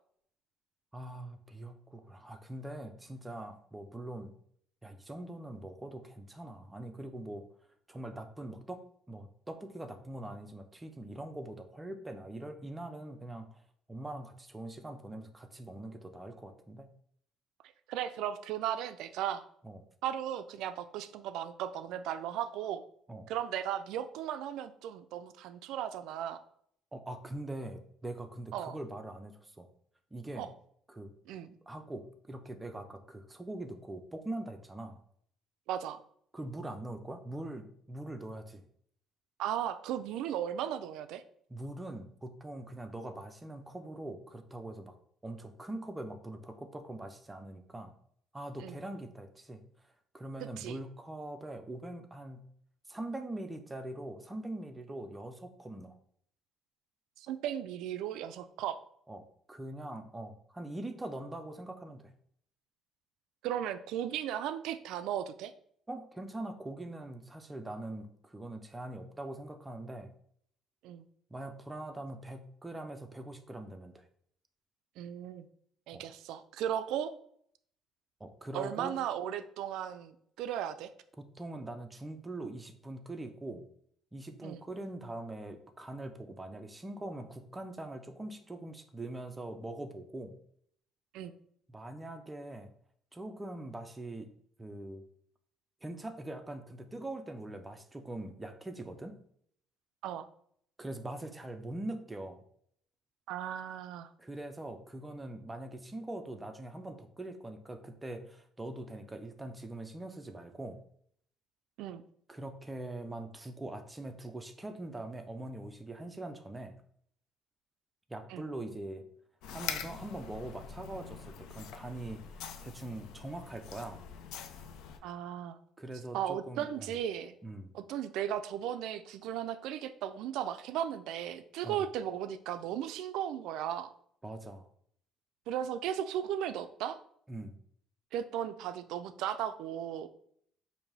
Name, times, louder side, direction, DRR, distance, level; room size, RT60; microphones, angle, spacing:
voice 1, 0.9-4.3 4.8-7.5 7.9-13.5 13.9-16.9 19.6-19.8 23.1-23.3 26.9-29.7 30.1-30.5 30.9-31.1 31.7-35.0 36.3-38.6 41.5-45.0 45.2-47.9 48.3-49.6 50.1-52.5 52.9-56.0 59.1-62.1 65.9-70.1 71.3-74.0 75.9-76.0 78.2-79.0 81.2-83.7 84.1-90.3 91.7-92.7 93.1-94.3 94.6-95.0 95.8-99.2 100.8-102.4 104.2-110.8 112.3-116.7 118.1-119.0 119.5-124.0 125.8-126.9 127.4-127.7 131.6-131.9 134.2-134.7 137.3-137.6, right 1 dB, 10° right, 7 dB, 0.4 m, -42 dB
voice 2, 17.9-19.5 20.0-22.8 23.3-26.4 28.5-28.8 30.4-30.5 31.3-31.5 35.7-36.0 39.4-41.2 48.6-48.8 50.4-50.8 57.2-58.8 63.4-65.5 70.8-71.0 75.0-75.5 75.9-77.1 78.5-80.9 84.4-84.6 91.1-91.3 100.0-100.3 103.3-104.1 111.8-112.0 118.3-118.4 125.0-125.6 126.1-127.4 127.7-133.9 135.5-137.0 138.1-140.1, right 10 dB, 80° right, 11 dB, 0.3 m, -36 dB
sound 1, 119.4-125.0, left 7 dB, 80° left, 0.4 m, -44 dB
5.1 x 2.6 x 3.2 m, 0.66 s
cardioid pair, 135°, 0 cm